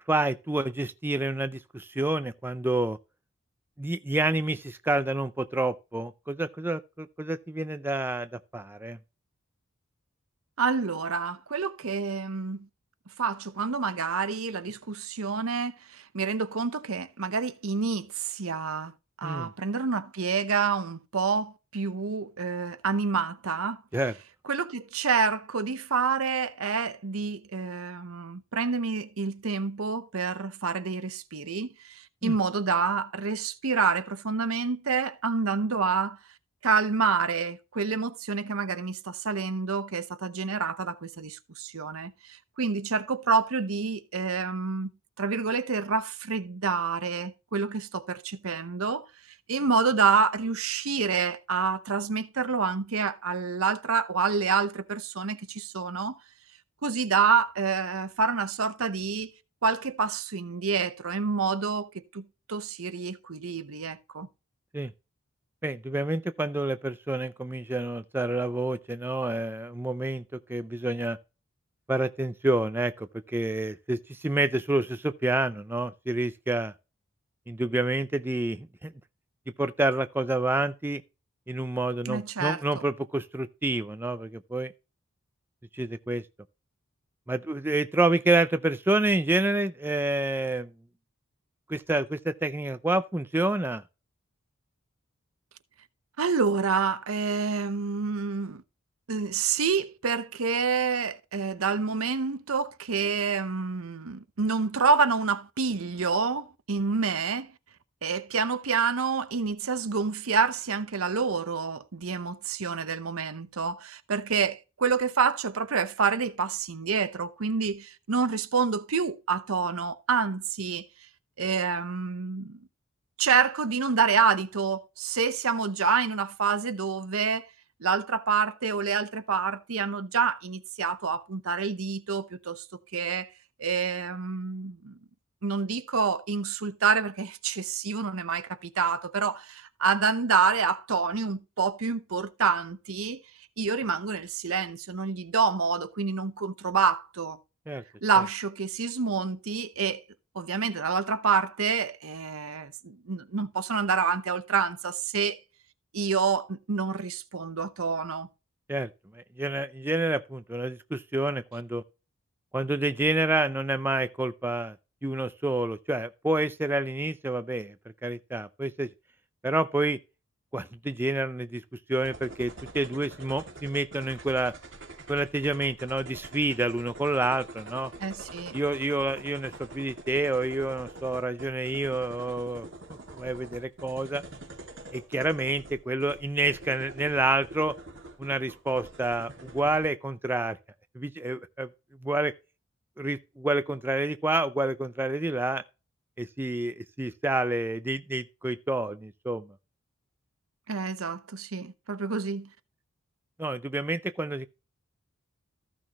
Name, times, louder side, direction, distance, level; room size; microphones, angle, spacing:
voice 1, 0.1-3.0 3.8-9.0 19.2-19.5 23.9-24.1 32.2-32.4 64.7-64.9 65.6-70.2 70.5-71.2 71.9-76.7 77.5-78.9 79.6-81.0 81.5-84.7 85.7-86.2 87.3-90.7 91.7-93.8 147.7-147.8 158.7-161.8 162.5-164.8 165.0-167.7 168.0-168.9 169.4-170.0 170.5-171.6 171.9-174.5 175.1-177.9 178.5-182.7 183.1-184.2 184.9-187.8 188.2-190.6 190.9-191.7 192.0-192.3 193.0-195.6 196.2-199.5 203.4-204.5, right 2 dB, 10° right, 0.5 m, -28 dB
voice 2, 10.6-12.7 13.2-18.9 19.2-23.8 24.5-36.2 36.6-44.9 45.2-49.0 49.5-56.1 56.8-59.3 59.6-64.3 82.0-82.8 96.2-98.6 99.1-107.5 108.0-120.8 121.4-122.6 123.2-127.5 127.8-132.6 132.9-133.3 133.6-135.0 135.4-143.2 143.6-147.4 148.0-150.0 150.3-155.4 155.9-158.3 178.0-178.5 200.7-202.5, right 5 dB, 85° right, 0.8 m, -27 dB
sound 1, 172.0-189.9, right 2 dB, 60° right, 2.2 m, -45 dB
14.0 x 6.2 x 3.0 m
head